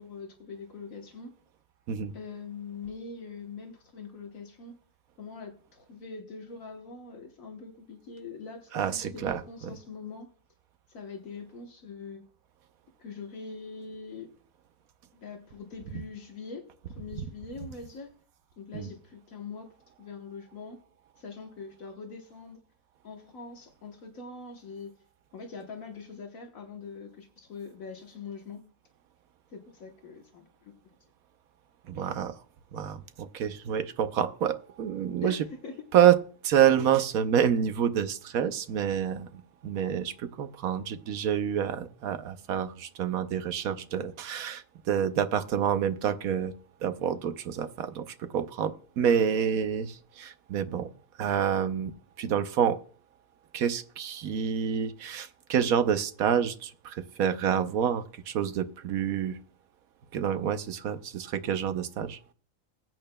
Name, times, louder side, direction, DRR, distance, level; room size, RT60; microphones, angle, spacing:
voice 1, 0.0-1.3 2.1-4.7 5.2-10.3 10.9-12.3 13.0-14.3 15.1-18.1 18.6-20.8 21.2-22.6 23.0-25.0 25.3-28.7 29.5-30.7 35.2-35.9, left 5 dB, 75° left, 2 dB, 1.6 m, -43 dB
voice 2, 8.7-9.4 18.7-18.9 31.9-32.3 32.7-35.4 35.9-36.2 36.4-46.5 46.8-50.9 51.2-52.8 53.5-59.4 60.1-62.2, right 8 dB, 90° right, 11 dB, 1.2 m, -28 dB
19.5 x 8.8 x 2.2 m, 0.43 s
omnidirectional pair, 1.5 m